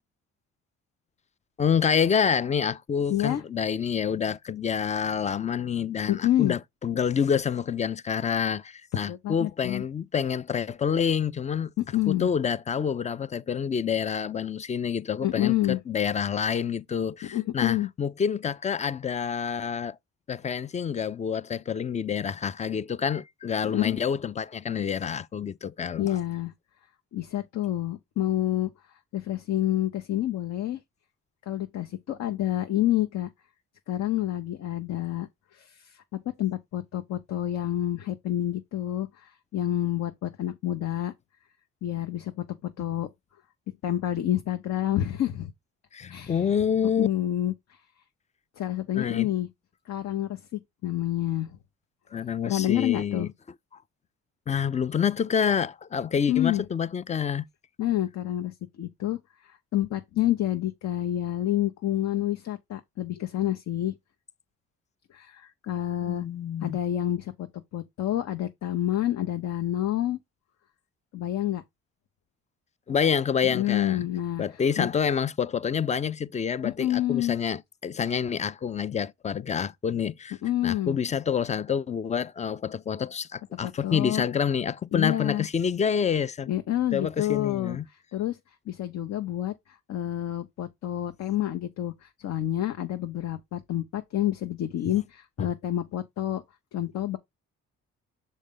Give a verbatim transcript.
Hmm, kayak gak nih aku kan Iya. udah ini ya udah kerja lama nih dan aku udah Mm-mm. pegel juga sama kerjaan sekarang. Nah, Betul aku banget pengen nih. pengen traveling, cuman aku tuh Mm-mm. udah tahu beberapa traveling di daerah Bandung sini gitu. Aku pengen ke Mm-mm. daerah lain gitu. Nah, Mm-mm. mungkin kakak ada referensi nggak buat traveling di daerah kakak gitu kan? Nggak lumayan Mm-mm. jauh tempatnya kan di daerah aku gitu kalau. Iya, bisa tuh. Mau refreshing ke sini boleh. Kalau di Tasik tuh ada ini, Kak. Sekarang lagi ada apa tempat foto-foto yang happening gitu, yang buat-buat anak muda biar bisa foto-foto ditempel di Instagram. Oh, Mm-mm. Salah satunya nah itu ini, Resik namanya. kadang Pernah dengar nggak tuh? sih. Nah, belum pernah tuh Kak. Ah, kayak gimana tuh Mm-mm. tempatnya Kak? Nah, Resik itu tempatnya jadi kayak lingkungan wisata, lebih ke sana sih. Ka- Hmm. ada yang bisa foto-foto, ada taman, ada danau, kebayang nggak? Kebayang, kebayang Kak. Mm, nah, Berarti Santo di, emang spot fotonya banyak situ ya. Berarti aku mm-mm, misalnya, misalnya ini aku ngajak keluarga aku nih. Nah, aku mm-mm, bisa tuh kalau Santo buat eh, foto-foto terus aku upload foto-foto, nih di Instagram nih. Aku pernah iya, pernah kesini guys. Aku eh, eh, coba gitu. kesini. Nah. Terus bisa juga buat eh, foto tema gitu. Soalnya ada beberapa tempat yang bisa dijadiin eh, tema foto. Contoh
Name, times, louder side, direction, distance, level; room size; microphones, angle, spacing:
voice 1, 1.6-11.7 12.1-20.0 20.3-26.1 42.8-42.9 45.9-47.1 49.0-49.3 52.1-53.3 54.5-57.5 66.0-66.8 72.9-74.1 74.4-80.4 80.6-86.5 86.9-87.8 95.4-95.5, left 7 dB, 25° left, 0.3 m, -27 dB
voice 2, 3.1-3.4 6.1-6.6 9.1-9.8 11.8-12.3 15.2-15.8 17.2-17.9 23.6-24.0 26.0-26.5 27.1-28.7 29.1-30.8 31.5-33.3 33.9-41.1 41.8-43.1 43.7-45.5 46.1-46.4 47.0-47.8 48.6-49.5 49.9-51.6 52.5-53.3 56.3-56.6 57.8-64.0 65.1-66.2 66.6-67.5 67.7-70.2 71.1-71.6 73.4-74.4 74.8-74.9 76.6-77.4 80.4-81.0 83.6-84.3 84.9-85.5 86.5-88.4 88.7-96.4 96.7-97.2, left 13 dB, 60° left, 0.7 m, -28 dB
6.4 x 4.1 x 3.5 m
cardioid pair, 90°, 30 cm